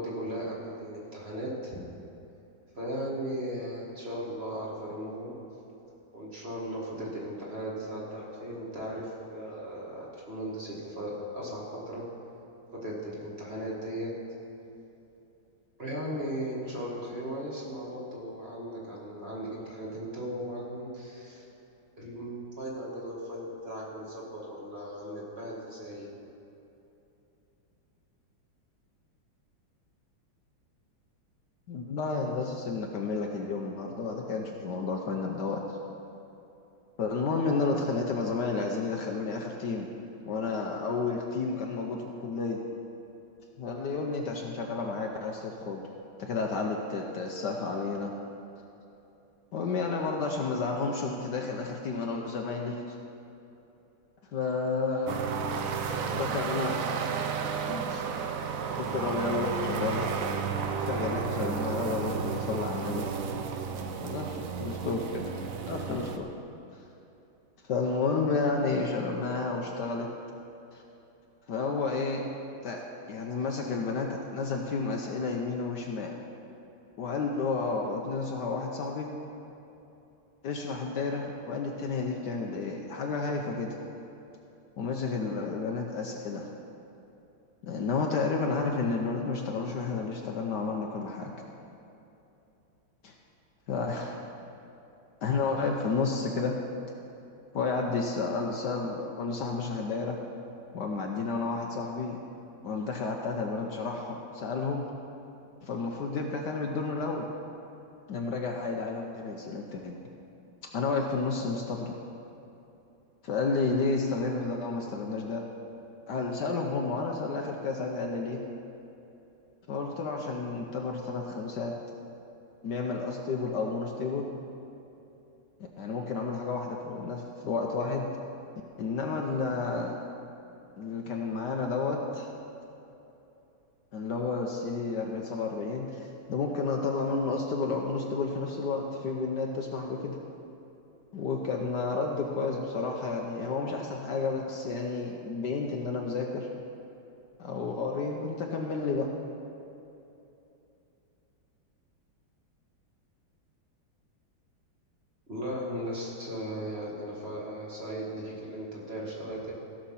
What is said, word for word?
دي كلها قبل الامتحانات. فيعني إن شاء الله أعرف ألمهم، وإن شاء الله فترة الامتحانات دي تعدي على خير. وأنت عارف يا باشمهندس إن ف- أصعب فترة فترة الامتحانات ديت. يعني إن شاء الله خير. وعايز أسمع برضه عنك عن عندك امتحانات إمتى، وعن الفاينل جدول الفاينل بتاعك متظبط ولا متبهدل زي. لا يا هندسة، سيبني أكمل لك اليوم النهاردة، بعد كده نشوف موضوع الفاينل دوت. فالمهم إن أنا اتخانقت مع زمايلي عايزين يدخلوني آخر تيم، وأنا أول تيم كان موجود في الكلية. قال لي يا ابني أنت عشان شغالة معاك عايز تدخل، أنت كده هتعلي الت- الت- السقف علينا. المهم يعني برضه عشان ما أزعلهمش قمت داخل آخر تيم أنا وزمايلي. ف دخلنا، قلت لهم يلا اتفضلوا، دخلنا دخلنا يلا ندخل نصلي على النبي. بس دستور كده، عارف دستور. فالمهم يعني شغلناها واشتغلت. فهو ايه تا- يعني مسك البنات نزل فيهم أسئلة يمين وشمال، وقال له اتنين صح واحد صاحبي اشرح الدايرة، وقال لي التانية دي بتعمل ايه، حاجة هايفة كده. ومسك البنات أسئلة، لأن هو تقريبا عارف إن البنات ما اشتغلوش واحنا اللي اشتغلنا وعملنا كل حاجة. فأنا واقف في النص كده، هو يعدي يسأل سأل كل صاحب اشرح الدايرة، وقام معدينا أنا واحد صاحبي، وقام داخل على التلاتة البنات شرحهم سألهم. فالمفروض يرجع تاني من الدور من الأول، قام راجع قايل عليهم تاني أسئلة تاني. أنا واقف في النص مستغرب. فقال لي ليه استخدمت ده وما استخدمناش ده؟ قال سألهم هم، وأنا سأل الآخر كده ساعتها قال لي ليه؟ فقلت له عشان تمر ثلاث خمسات بيعمل أستيبل أو مونوستيبل، يعني ممكن أعمل حاجة واحدة في نفس في وقت واحد. إنما ال- اللي كان معانا دوت اللي هو السي أربعين سبعة وأربعين ده ممكن أطلع منه أستيبل أو مونوستيبل في نفس الوقت، في بنات تسمح بكده. وكان رد كويس بصراحة، يعني هو مش أحسن حاجة بس يعني بينت إن أنا مذاكر أو قاري. وأنت كمل لي بقى. لا هندسة، يعني أنا فا- سعيد ليك اللي أنت بتعرف اشتغلت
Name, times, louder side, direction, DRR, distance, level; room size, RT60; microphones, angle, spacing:
voice 1, 0.0-1.8 2.7-5.3 6.1-12.0 12.8-14.1 15.8-21.4 22.0-26.1 155.3-159.5, equal, 30° right, -5 dB, 2.1 m, -37 dB
voice 2, 31.7-35.8 37.0-39.9 40.2-42.6 43.6-45.8 46.2-48.1 49.5-52.8 54.3-55.2 56.1-56.8 57.6-58.0 58.8-60.1 60.8-63.1 64.0-65.2 65.7-66.3 67.6-70.1 70.7-70.8 71.5-72.2 72.6-72.8 73.1-76.1 77.0-79.1 80.4-83.8 84.8-86.5 87.6-91.3 93.0-93.1 93.7-94.2 95.2-96.6 97.5-100.2 100.7-102.2 102.6-104.9 105.6-107.3 108.1-110.0 110.7-111.9 113.2-115.4 116.1-118.4 119.7-121.8 122.6-124.3 125.8-128.1 128.8-130.0 130.8-132.3 133.9-140.2 141.1-146.5 147.4-149.1, left 4 dB, 65° left, 1 dB, 1.3 m, -31 dB
sound 1, 55.1-66.2, right 6 dB, 70° right, 0.8 m, -32 dB
16.0 x 6.6 x 5.7 m, 2.9 s
omnidirectional pair, 2.2 m